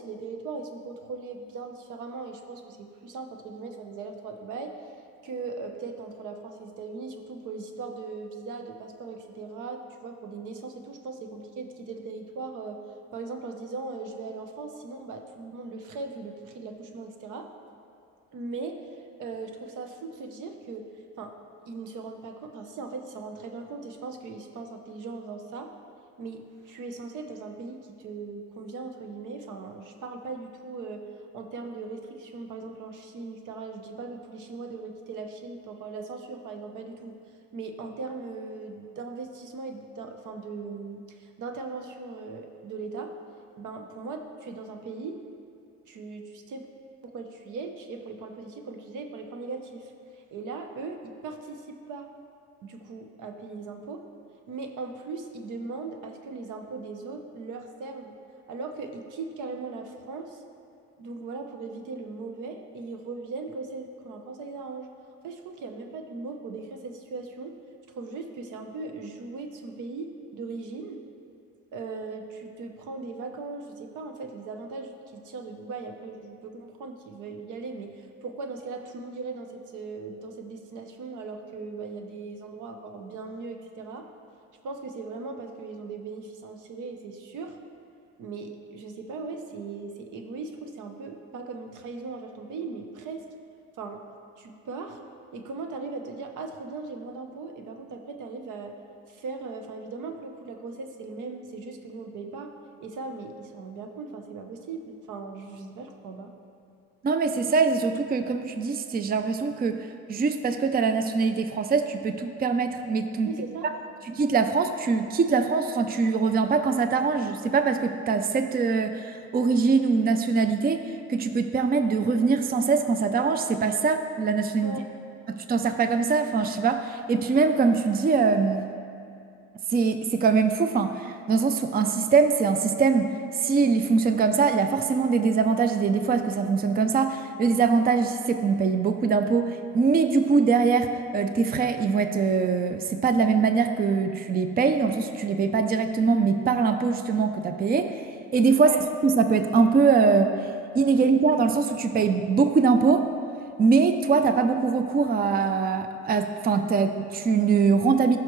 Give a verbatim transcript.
Les territoires, ils sont contrôlés bien différemment et je pense que c'est plus simple, entre guillemets, de faire des allers-retours à Dubaï que euh, peut-être entre la France et les États-Unis, surtout pour les histoires de visa, de passeport, et cetera. Tu vois, pour des naissances et tout, je pense que c'est compliqué de quitter le territoire, euh, par exemple en se disant euh, je vais aller en France, sinon bah, tout le monde le ferait vu le prix de l'accouchement, et cetera. Mais euh, je trouve ça fou de se dire que, enfin, ils ne se rendent pas compte, enfin si en fait ils se rendent très bien compte et je pense qu'ils se pensent intelligents en faisant ça, mais tu es censé être dans un pays qui te convient, entre guillemets, enfin je parle pas du tout euh, en termes de restrictions, par exemple en Chine, et cetera. Je dis pas que tous les Chinois devraient quitter la Chine pour la censure, par exemple, pas du tout, mais en termes euh, d'investissement et enfin de, d'intervention euh, de l'État, ben pour moi tu es dans un pays, tu, tu sais pourquoi tu y es, tu y es pour les points positifs comme tu disais, et pour les points négatifs. Et là, eux, ils participent pas du coup à payer les impôts, mais en plus ils demandent à ce que les impôts des autres leur servent, alors qu'ils quittent carrément la France, donc voilà, pour éviter le mauvais, et ils reviennent quand, quand ça les arrange. En fait, je trouve qu'il n'y a même pas de mots pour décrire cette situation. Je trouve juste que c'est un peu jouer de son pays d'origine. Euh, tu te prends des vacances, je sais pas en fait les avantages qu'ils tirent de Dubaï. Après je peux comprendre qu'ils veulent y aller, mais pourquoi dans ce cas-là tout le monde irait dans cette, dans cette destination alors qu'il bah, y a des endroits encore bien mieux, et cetera. Je pense que c'est vraiment parce qu'ils ont des bénéfices à en tirer, c'est sûr, mais je sais pas, ouais, c'est égoïste, je trouve, c'est un peu pas comme une trahison envers ton pays, mais presque. Enfin, tu pars et comment tu arrives à te dire ah trop bien j'ai moins d'impôts, et par contre après tu arrives à faire, enfin euh, évidemment que le coût de la grossesse c'est le même, c'est juste que nous on ne paye pas, et ça mais ils s'en rendent bien compte, enfin c'est pas possible, enfin je, je sais pas, je comprends pas. Non, mais c'est ça, et c'est surtout que, comme tu dis, j'ai l'impression que juste parce que tu as la nationalité française, tu peux tout te permettre. Mais ton, oui, tu quittes la France, tu quittes la France, enfin, tu reviens pas quand ça t'arrange. C'est pas parce que tu as cette euh, origine ou nationalité que tu peux te permettre de revenir sans cesse quand ça t'arrange. C'est pas ça, la nationalité. Enfin, tu t'en sers pas comme ça, enfin, je sais pas. Et puis même, comme tu dis, euh, c'est quand même fou, enfin, dans le sens où un système, c'est un système, s'il fonctionne comme ça, il y a forcément des désavantages et des défauts à ce que ça fonctionne comme ça. Le désavantage ici, c'est qu'on paye beaucoup d'impôts, mais du coup, derrière, euh, tes frais, ils vont être, euh, c'est pas de la même manière que tu les payes, dans le sens où tu les payes pas directement, mais par l'impôt justement que tu as payé. Et des fois, c'est sûr que ça peut être un peu euh, inégalitaire, dans le sens où tu payes beaucoup d'impôts, mais toi, tu n'as pas beaucoup recours à... Enfin, tu ne rentabilises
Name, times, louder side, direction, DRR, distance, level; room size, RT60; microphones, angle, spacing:
voice 1, 0.0-4.8 5.2-12.8 13.1-17.5 18.3-18.8 19.2-20.8 21.2-21.3 21.6-25.7 26.2-31.0 31.3-37.2 37.5-43.1 43.6-45.2 45.9-46.7 47.0-49.9 50.3-52.1 52.6-54.1 54.5-58.1 58.5-60.4 61.0-64.9 65.2-67.6 68.0-71.0 71.7-84.1 84.6-87.6 88.2-93.2 93.8-94.0 94.4-95.0 95.3-98.7 99.1-102.5 102.8-106.3 113.2-113.7 124.6-124.9 148.6-148.8 151.0-151.1, right 4 dB, 85° right, 5 dB, 0.9 m, -38 dB
voice 2, 107.0-113.3 113.6-113.7 114.1-120.8 121.1-124.7 125.3-128.6 129.7-147.9 148.3-148.8 149.0-150.3 150.7-153.1 153.6-158.2, right 5 dB, 30° right, 8 dB, 0.5 m, -23 dB
14.0 x 5.8 x 3.1 m, 2.5 s
cardioid pair, 90°, 30 cm